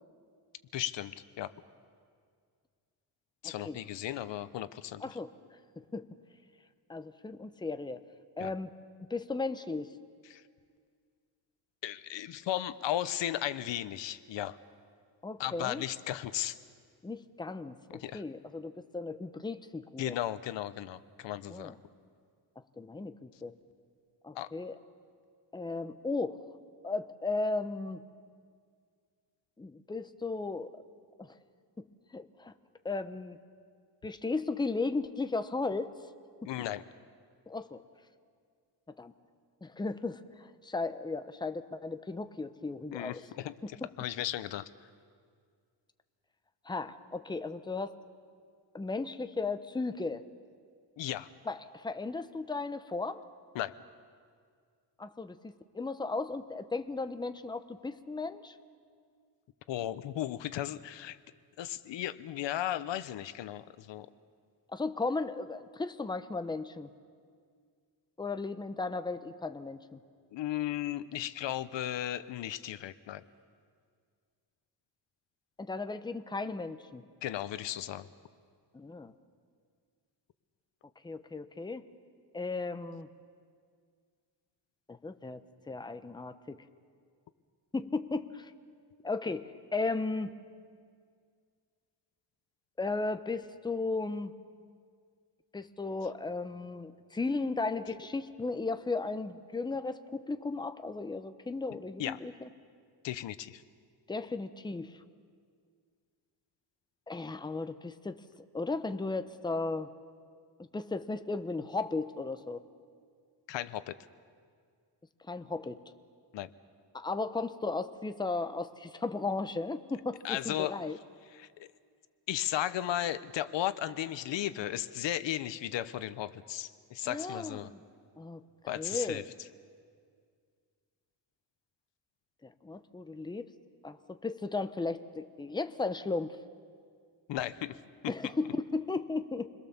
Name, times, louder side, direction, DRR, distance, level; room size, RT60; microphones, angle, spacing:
voice 1, 0.7-1.5 3.4-5.0 8.4-8.5 10.3-10.4 11.8-14.6 15.4-16.6 18.0-18.2 20.0-21.7 24.3-24.5 36.5-36.8 42.9-44.7 51.0-51.3 53.5-53.8 59.7-61.2 61.6-64.1 70.3-73.2 77.2-78.1 102.0-102.2 103.0-103.6 113.5-113.9 116.3-116.5 120.2-120.8 121.3-121.7 122.3-127.7 128.7-129.2 137.3-137.8 138.0-138.1, left 12 dB, 85° left, 14 dB, 0.9 m, -35 dB
voice 2, 5.0-5.3 5.8-6.1 6.9-8.0 8.4-8.7 9.1-9.9 15.2-15.8 17.0-20.2 21.5-21.8 22.8-23.5 24.2-24.8 25.5-26.4 26.8-28.0 29.6-30.8 31.2-31.4 31.8-31.9 32.1-32.5 32.8-33.4 34.0-35.9 36.4-36.5 37.5-37.8 39.0-39.1 39.6-43.2 43.6-43.7 46.6-47.9 48.7-50.2 51.5-53.2 55.0-58.5 64.7-66.9 68.2-70.0 75.6-77.0 78.7-79.1 81.0-81.8 82.3-83.1 84.9-85.4 85.7-86.6 87.7-88.5 89.0-90.3 92.8-94.3 95.5-102.5 104.1-105.0 107.1-108.2 108.5-109.9 110.6-112.6 115.3-115.8 116.9-121.0 127.0-127.8 128.2-128.4 128.8-129.3 132.4-133.5 133.8-136.4 138.1-139.5, left 3 dB, 10° left, 10 dB, 0.7 m, -35 dB
28.0 x 21.5 x 7.1 m, 2.1 s
cardioid pair, 145°, 43 cm